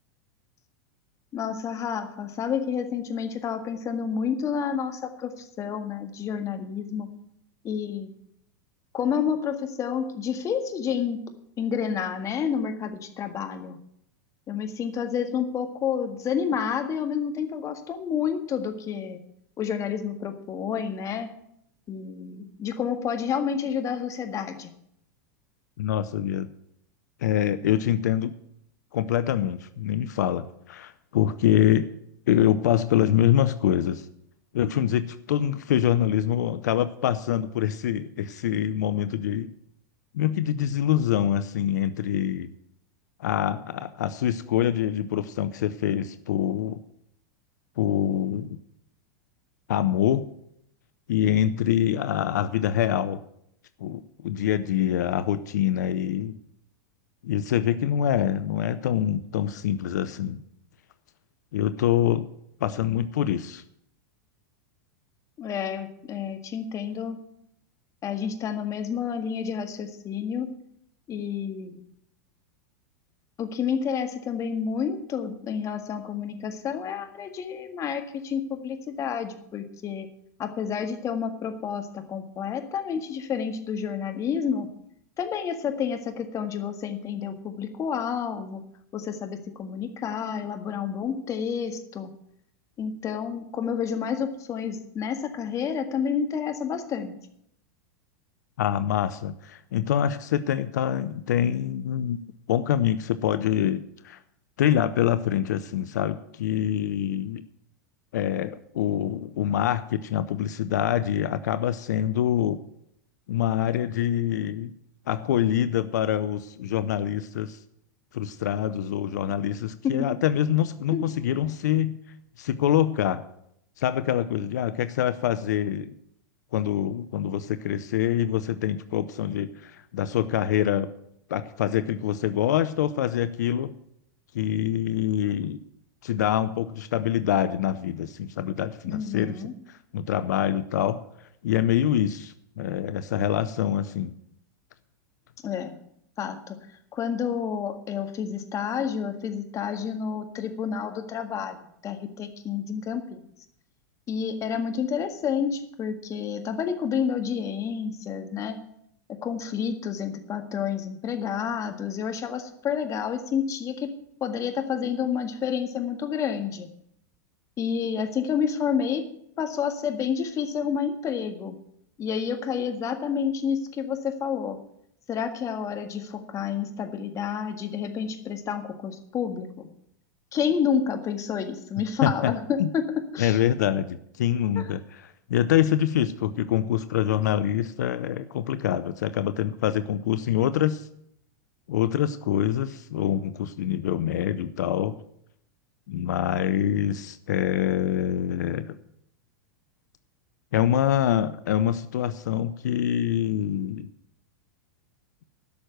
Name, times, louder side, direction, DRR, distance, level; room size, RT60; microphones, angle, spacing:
voice 1, 1.3-7.1 7.6-8.1 8.9-11.2 11.6-13.8 14.5-19.2 19.6-21.3 21.9-24.7 65.4-67.2 68.0-70.5 71.1-71.8 73.4-80.1 80.4-84.7 85.2-88.6 88.9-92.1 92.8-97.1 119.8-120.1 120.9-121.2 138.8-139.5 145.4-145.8 146.2-146.6 146.9-153.3 154.1-158.6 159.1-163.9 164.2-166.7 167.6-169.1 169.4-171.6 172.0-174.6 175.1-179.7 180.3-182.8 183.1-183.4 184.6-184.7, left 7 dB, 30° left, 6 dB, 1.7 m, -29 dB
voice 2, 25.8-26.5 27.2-28.3 28.9-31.9 32.3-34.1 34.5-39.5 40.1-42.5 43.2-46.8 47.8-48.6 49.7-50.2 51.1-53.2 53.8-56.3 57.2-60.4 61.5-62.3 62.6-63.6 98.6-102.2 102.5-104.2 104.6-107.4 108.1-112.6 113.3-114.7 115.1-117.6 118.1-122.0 122.4-123.2 123.8-125.9 126.5-130.9 131.3-133.7 134.3-135.6 136.0-139.4 139.7-141.0 141.4-144.1 182.0-182.3 182.6-182.7 183.2-190.9 191.7-195.0 195.9-198.8 200.5-203.9, left 11 dB, 70° left, 13 dB, 0.6 m, -25 dB
12.0 x 6.3 x 9.3 m, 0.74 s
hypercardioid pair, 95°, 10 cm